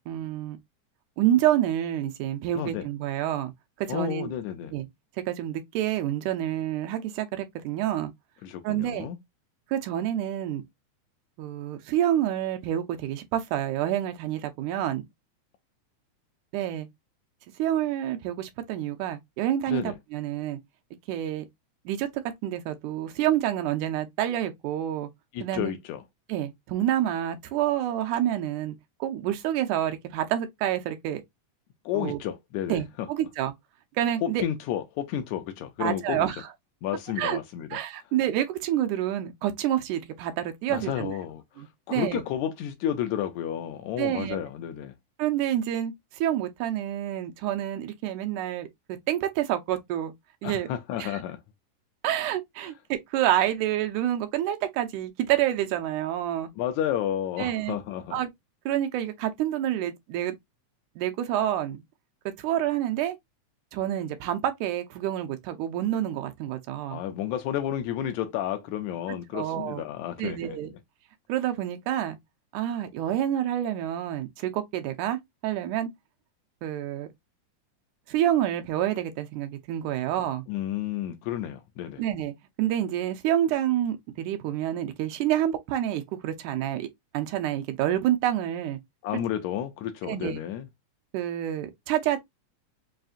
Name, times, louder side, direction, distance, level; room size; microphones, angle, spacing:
voice 1, 0.1-0.6 1.2-3.5 3.8-4.3 4.7-4.9 5.2-8.1 8.6-9.1 9.7-10.6 11.4-15.0 16.5-16.9 17.6-20.6 21.1-21.5 21.9-25.1 25.4-25.7 26.3-28.8 29.0-31.2 31.9-32.2 32.7-33.5 34.0-34.4 35.8-36.4 37.2-37.4 37.7-41.1 41.6-42.2 44.0-44.4 45.2-48.7 49.1-50.1 50.4-50.7 51.0-51.1 52.0-56.5 57.4-57.8 58.1-58.3 58.7-60.4 61.0-61.8 62.4-63.2 63.7-67.0 69.3-69.8 70.2-70.7 71.3-72.2 72.5-75.9 76.6-77.1 78.1-80.4 82.0-86.9 87.1-88.8 90.1-90.4 91.1-92.2, right 12 dB, 85° right, 2.1 m, -28 dB
voice 2, 2.6-2.9 3.9-4.7 8.4-9.2 19.7-19.9 25.3-26.0 31.9-33.1 34.2-36.3 36.8-37.8 40.7-44.9 50.4-51.4 56.6-58.2 66.9-70.6 80.5-82.0 89.0-90.7, left 11 dB, 80° left, 1.8 m, -31 dB
5.5 x 2.4 x 2.5 m
omnidirectional pair, 3.5 m